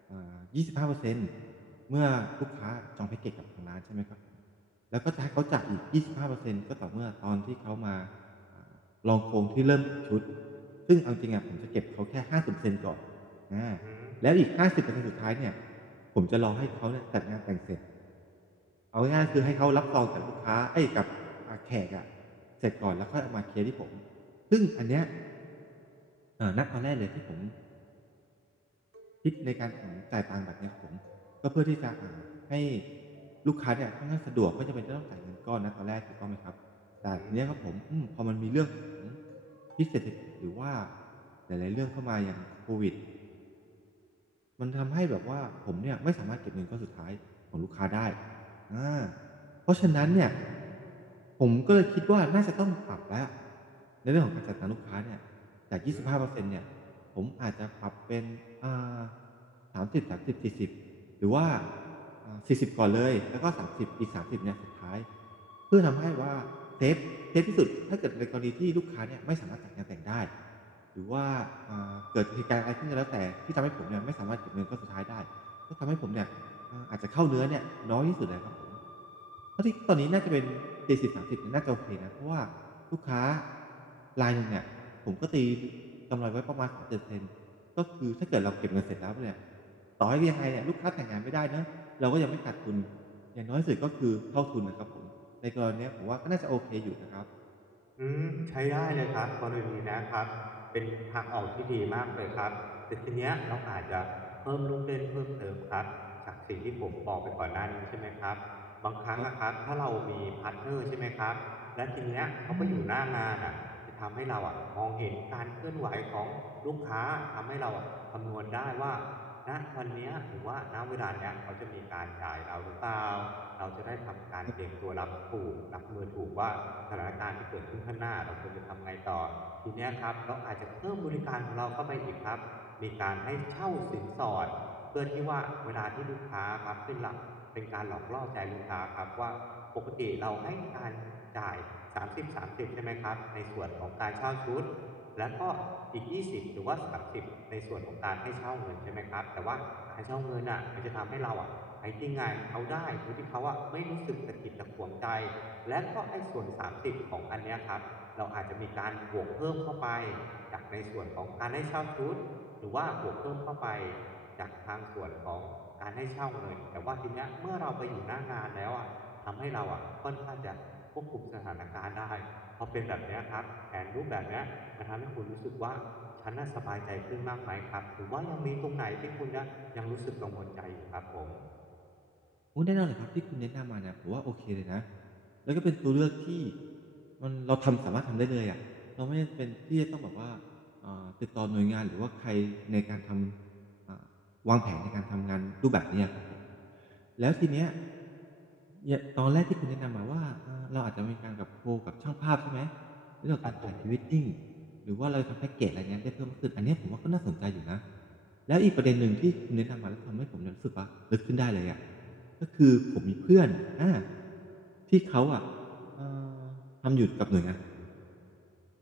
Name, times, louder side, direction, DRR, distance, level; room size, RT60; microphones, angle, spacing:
voice 1, 0.1-1.3 1.9-3.3 3.6-4.1 4.9-8.1 9.0-9.8 10.1-10.2 10.9-13.0 13.5-13.8 14.2-15.5 16.2-17.8 18.9-21.1 21.5-22.0 22.6-23.9 24.5-25.1 26.4-27.5 29.2-31.0 31.4-32.8 33.4-36.4 37.0-38.7 39.0-39.2 39.8-40.0 40.4-40.9 41.5-42.9 44.6-47.2 47.5-48.2 48.7-49.1 49.7-50.3 51.4-53.3 54.0-55.2 55.7-56.6 57.2-59.1 59.7-60.7 61.2-61.6 62.2-65.0 65.7-66.5 66.8-67.0 67.3-69.6 69.9-70.3 71.0-75.3 75.8-76.3 76.7-78.4 79.6-80.6 80.9-82.5 83.0-83.4 84.2-84.6 85.1-85.7 86.1-87.3 87.8-89.3 90.0-91.7 92.0-92.9 93.4-94.7 95.0-95.1 95.4-97.2 109.2-109.3 112.5-112.8 182.6-183.1 183.3-184.8 185.5-186.5 187.2-188.6 189.0-190.4 190.8-193.3 193.9-194.0 194.4-196.1 197.2-197.7 198.8-202.7 203.2-204.3 204.9-207.8 208.5-211.8 212.5-214.0 214.9-215.4 216.0-217.6, right 2 dB, 30° right, 7 dB, 0.7 m, -30 dB
voice 2, 13.8-14.1 19.3-20.5 37.0-37.4 50.0-50.3 55.9-56.2 98.0-100.3 100.7-102.5 102.9-104.1 104.4-105.9 106.3-108.4 108.8-111.4 111.8-113.5 114.0-116.4 116.6-117.9 118.1-119.0 119.4-123.3 123.6-126.6 126.9-129.3 129.6-132.4 132.8-134.5 134.9-137.1 137.5-139.4 139.7-141.6 141.9-144.7 145.2-145.6 145.9-151.5 151.8-154.3 154.8-155.3 155.7-157.8 158.2-160.2 160.5-162.2 162.6-164.0 164.4-165.5 165.8-168.9 169.2-170.6 170.9-172.2 172.6-173.4 173.7-174.5 174.8-175.8 176.2-179.5 179.7-181.4 203.4-203.9, right 1 dB, 15° right, 0 dB, 3.1 m, -37 dB
sound 1, 28.9-34.0 34.4-38.7 39.3-40.7 41.7-42.2, right 1 dB, 90° right, 2.6 m, -55 dB
sound 2, 63.3-67.5 71.7-81.7, left 1 dB, 70° left, 7.8 m, -49 dB
27.5 x 21.0 x 9.3 m, 2.9 s
head